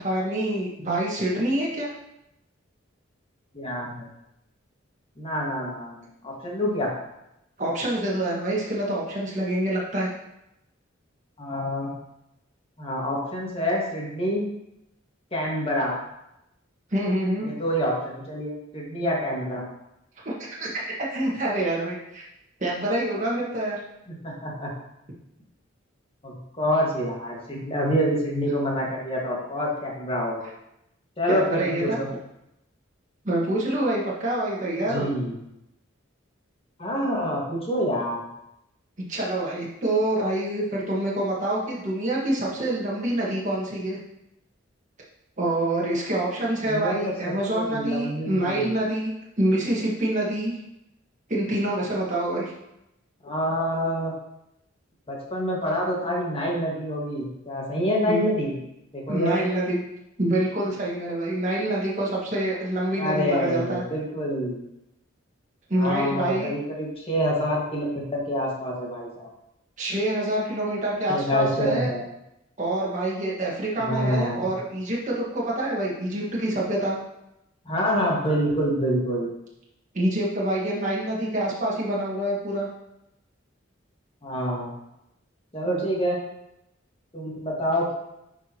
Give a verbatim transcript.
स्थानी भाई सिडनी है क्या? यार ना ना ना, ऑप्शन दो क्या? ऑप्शन दे दो यार भाई, इसके लिए तो ऑप्शंस लगेंगे लगता है। ऑप्शंस है सिडनी, कैनबरा। हम्म हम्म ये हम्म। दो ही ऑप्शन, चलिए सिडनी या कैनबरा। अरे यार भाई, कैनबरा ही होगा फिर तो यार। ऑफ कोर्स यार, सिडनी अभी अभी सिडनी को मना कर दिया तो ऑफ कोर्स कैनबरा होगा। चलो फिर कैनबरा ही है ना? पूछो। मैं पूछ लूँ भाई, पक्का भाई तैयार हो? जी हाँ, पूछो यार। चलो भाई, तो भाई फिर तुम मेरे को बताओ कि दुनिया की सबसे लंबी नदी कौन सी है? और इसके ऑप्शंस है दुनिया भाई, का सबसे अमेजोन नदी, लंबी नदी। नाइल नदी, मिसिसिपी नदी, इन तीनों में से बताओ भाई। आ, बचपन में पढ़ा तो था कि नाइल नदी होगी, क्या सही है नाइल नदी? देखो जरा। नाइल नदी बिल्कुल सही है भाई, नाइल नदी को सबसे लंबी नदी अरे माना जाता है। बिल्कुल। नाइल हाँ, भाई करीब करीब छह हजार किलोमीटर के आसपास है भाई साहब। छह हजार किलोमीटर के छह आसपास है। छह और भाई ये अफ्रीका में है। हाँ और इजिप्ट तो तुमको पता है भाई, इजिप्ट की सभ्यता। हाँ हाँ, बिल्कुल बिल्कुल। इजिप्ट भाई ये नाइल नदी के आसपास ही बना हुआ है पूरा। हाँ चलो ठीक है, तुम बताओ।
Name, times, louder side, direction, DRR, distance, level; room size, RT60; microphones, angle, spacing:
voice 1, 0.0-1.9 7.6-10.1 16.9-17.5 20.3-20.4 20.6-20.7 21.1-22.3 22.6-23.8 31.3-32.0 33.2-35.1 39.1-44.0 45.4-49.1 49.4-50.6 51.3-52.5 58.0-58.2 59.1-59.8 60.2-63.8 65.7-66.5 69.8-71.9 72.6-77.0 79.9-82.7 85.7-85.9, right 1 dB, 40° right, -5 dB, 1.7 m, -26 dB
voice 2, 3.5-4.1 5.2-6.9 11.4-12.0 12.8-14.4 15.3-15.9 17.4-19.6 24.1-24.7 26.2-30.4 31.2-32.1 34.9-35.4 36.8-38.2 46.6-48.8 53.2-54.1 55.1-58.5 58.9-59.4 63.0-64.6 65.7-69.3 71.1-72.0 73.8-74.5 77.7-79.3 84.2-84.7 85.5-86.2 87.1-87.9, equal, 30° left, -3 dB, 1.8 m, -27 dB
10.0 x 4.9 x 3.0 m, 0.85 s
head